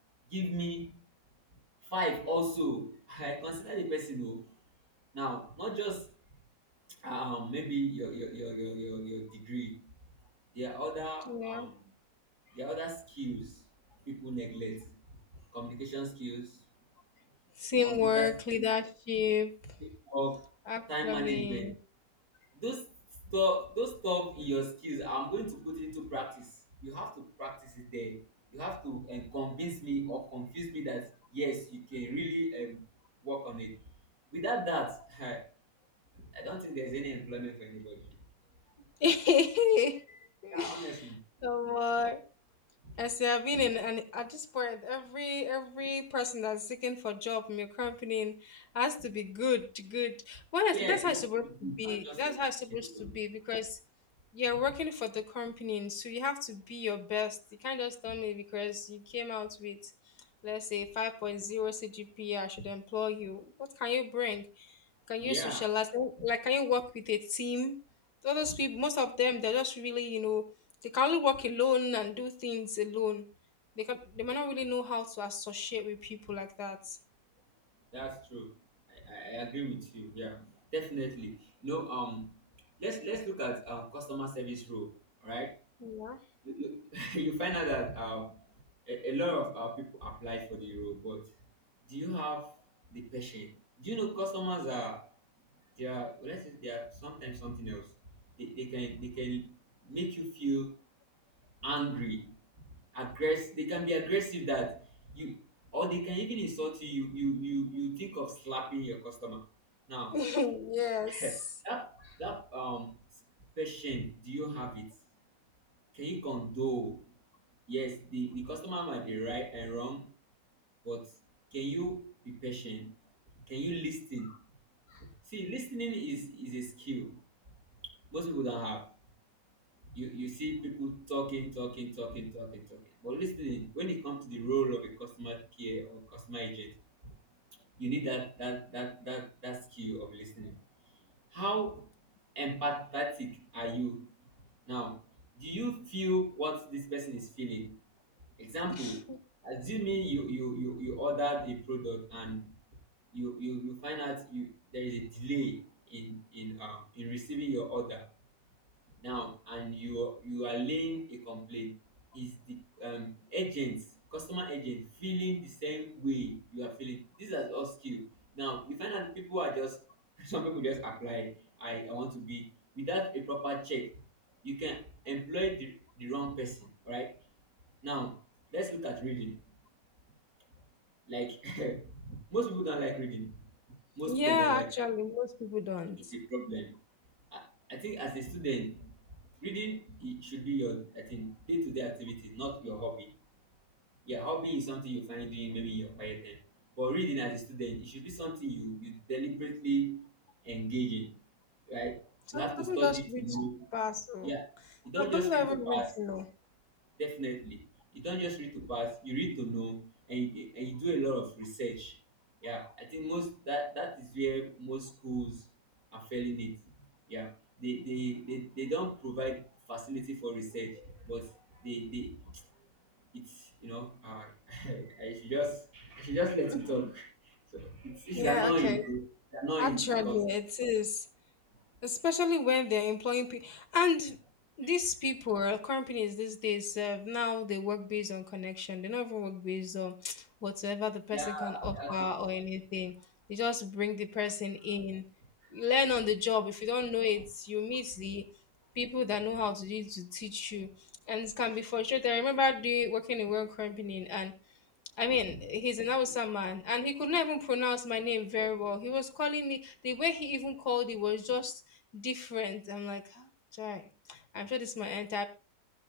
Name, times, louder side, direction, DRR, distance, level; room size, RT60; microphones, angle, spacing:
voice 1, 0.3-1.0 1.8-4.5 5.1-6.1 7.0-9.9 10.5-11.8 12.5-13.6 14.1-15.0 15.5-16.6 17.8-18.4 20.1-20.5 20.9-21.7 22.6-22.9 23.3-26.5 26.8-28.2 28.5-32.8 33.2-33.8 34.3-35.5 36.1-38.1 40.5-41.2 42.8-42.9 50.7-51.2 51.6-52.3 52.9-53.1 65.2-65.7 77.9-78.5 78.9-80.4 80.7-82.4 82.8-84.9 85.2-85.6 86.4-88.5 88.9-91.3 91.9-92.6 92.9-95.1 95.8-97.9 98.4-99.5 99.8-100.8 101.6-102.3 102.9-104.9 105.1-105.4 105.7-109.4 109.9-110.2 111.1-111.3 111.6-112.9 113.6-114.9 115.9-117.0 117.7-120.1 120.8-121.1 121.5-122.9 123.5-124.4 125.0-127.2 127.8-128.9 129.9-136.7 137.0-137.1 137.8-140.6 141.3-141.8 142.4-144.1 144.7-145.0 145.3-147.7 148.4-149.0 149.4-152.6 153.1-155.6 155.9-158.1 159.0-161.7 162.1-169.9 170.2-172.5 172.8-173.9 174.4-177.2 177.8-178.2 178.5-179.3 181.1-183.4 184.0-184.7 186.3-186.8 187.3-188.9 189.4-193.1 194.1-196.4 196.8-200.1 200.4-201.2 201.7-202.1 202.3-203.7 204.2-205.9 207.0-207.6 207.9-212.0 212.4-215.5 215.9-216.6 217.1-217.3 217.6-222.3 223.1-227.1 227.5-229.0 229.3-230.2 234.6-234.7 241.1-242.1 244.2-244.3 255.3-255.4, right 2 dB, 55° right, -1 dB, 6.2 m, -36 dB
voice 2, 11.3-11.7 17.6-19.5 20.7-21.7 39.0-41.1 41.4-42.2 43.0-53.8 54.3-59.8 60.4-64.8 65.1-67.8 68.2-70.5 70.8-73.2 73.8-77.0 85.8-86.2 110.1-111.2 124.9-125.0 148.8-149.2 184.1-186.0 202.3-203.3 203.7-204.3 205.0-206.2 226.5-226.9 228.1-228.8 229.6-231.1 231.8-234.2 234.6-242.9 243.3-245.0 245.5-248.3 248.8-250.7 251.1-254.3 255.0-261.6 261.9-263.3 263.6-265.3, left 6 dB, 65° left, 9 dB, 2.0 m, -32 dB
17.5 x 15.0 x 2.3 m, 0.30 s
omnidirectional pair, 1.9 m